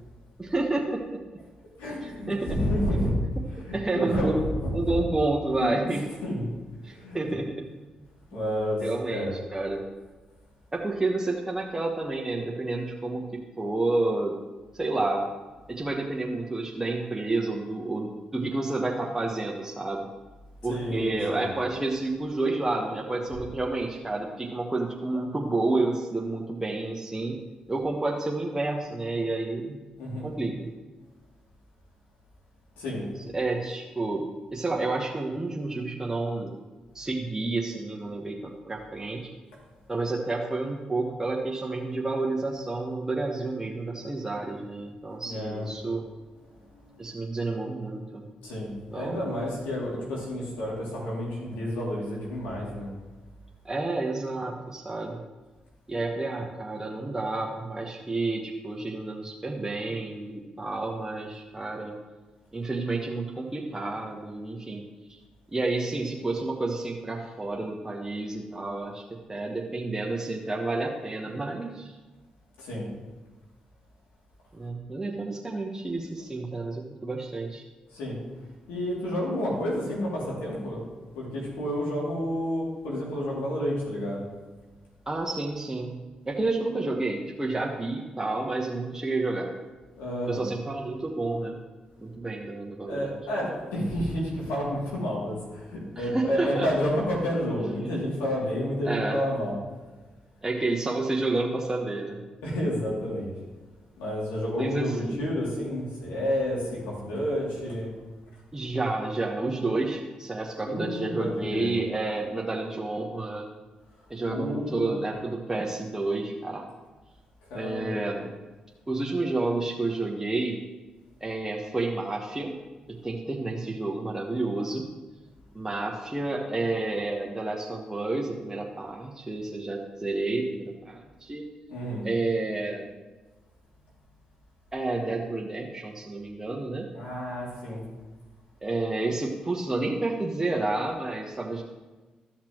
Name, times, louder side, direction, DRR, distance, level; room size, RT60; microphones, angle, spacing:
voice 1, 0.4-1.0 2.0-2.6 3.0-3.1 3.5-4.4 4.7-6.0 6.8-7.7 8.3-8.4 8.8-9.8 10.7-14.4 14.8-15.2 15.7-20.0 20.6-27.4 27.7-29.8 30.2-30.7 33.3-36.6 36.9-39.3 39.9-46.0 47.0-48.2 48.9-49.4 53.6-55.2 55.9-62.0 62.5-64.8 65.1-65.2 65.5-71.9 74.5-77.6 85.1-86.0 86.2-89.5 90.3-91.6 92.0-93.1 96.0-96.7 98.8-99.3 100.4-102.2 104.5-105.2 108.5-113.5 114.1-116.7 117.5-118.3 118.9-120.6 121.2-122.5 122.9-124.8 125.5-131.4 132.0-132.9 134.7-136.9 138.6-141.6, right 2 dB, 20° right, -2 dB, 1.2 m, -30 dB
voice 2, 1.8-3.2 3.6-4.3 4.9-5.0 5.6-5.7 6.2-6.5 6.9-7.3 8.3-8.8 9.1-9.3 20.7-21.5 30.0-30.3 32.8-33.0 45.1-45.7 46.8-47.0 48.4-52.9 72.6-72.9 77.9-78.2 78.7-80.8 81.1-84.2 90.0-90.5 92.9-99.5 102.4-103.3 104.0-107.9 110.6-111.7 114.3-114.9 117.5-118.0 131.7-132.1 136.9-137.8, equal, 90° left, -4 dB, 2.7 m, -30 dB
13.0 x 5.9 x 3.0 m, 1.3 s
supercardioid pair, 55°, 3 cm